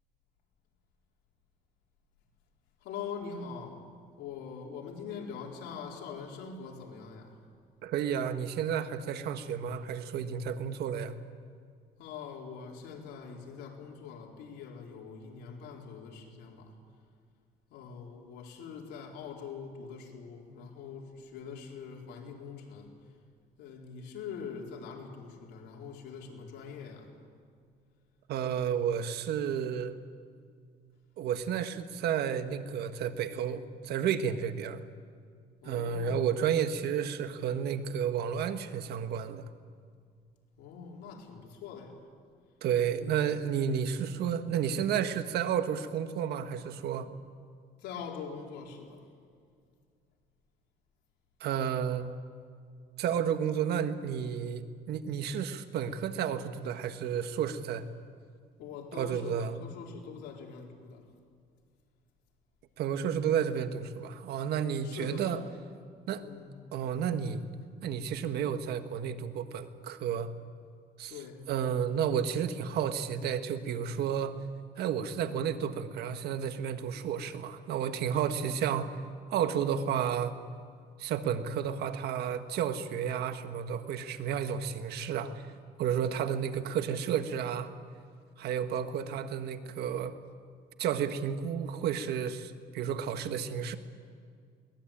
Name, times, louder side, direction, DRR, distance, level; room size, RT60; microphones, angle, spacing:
voice 1, 2.8-3.8 4.2-7.4 12.0-16.8 17.7-22.9 23.6-27.1 35.6-36.3 40.6-42.1 47.8-49.1 58.6-61.1 64.8-65.5 66.2-66.6 71.1-71.9 75.0-75.4 78.3-78.5, left 6 dB, 85° left, 0 dB, 4.2 m, -43 dB
voice 2, 7.8-11.2 28.3-29.9 31.2-34.8 35.6-39.4 42.6-47.1 51.4-52.1 53.0-57.8 58.9-59.6 62.8-65.4 66.1-66.2 66.7-67.5 67.8-70.3 71.0-71.1 71.5-74.4 74.8-79.0 79.3-80.3 81.0-85.5 85.8-87.7 88.4-90.1 90.8-93.8, right 8 dB, 70° right, 9 dB, 1.5 m, -31 dB
22.5 x 19.5 x 8.8 m, 2.2 s
cardioid pair, 110°, 17 cm